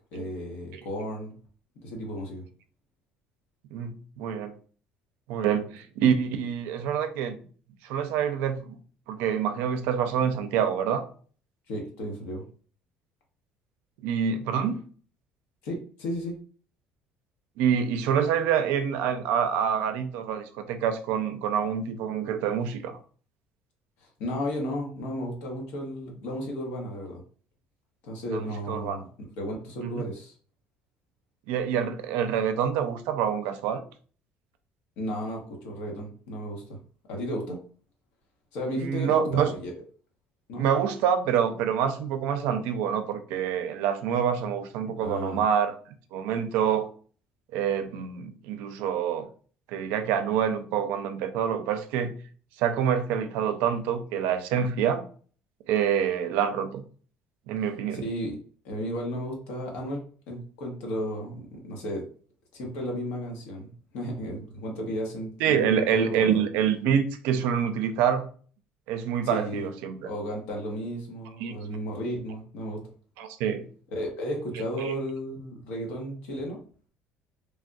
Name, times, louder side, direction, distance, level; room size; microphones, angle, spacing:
voice 1, 0.1-1.3 1.8-2.4 11.7-12.4 15.6-16.4 24.0-27.2 28.0-29.0 29.4-30.3 35.0-36.8 37.1-37.6 38.5-39.7 40.5-40.6 45.0-45.4 57.9-58.4 58.6-60.0 60.3-62.0 62.5-66.4 69.2-69.7 70.0-72.9 73.9-76.6, equal, 80° left, 1.0 m, -33 dB
voice 2, 3.7-4.5 5.3-7.4 7.8-8.8 9.1-11.0 14.0-14.8 17.6-23.0 28.3-29.0 29.8-30.0 31.5-33.8 38.7-39.5 40.5-45.7 46.1-46.9 47.5-49.3 49.7-52.1 52.6-55.0 55.7-56.9 57.5-58.1 65.4-68.3 68.9-70.1 71.4-71.5 73.2-73.7 74.5-74.9, right 8 dB, 85° right, 0.4 m, -26 dB
3.3 x 2.3 x 2.6 m
cardioid pair, 170°, 3 cm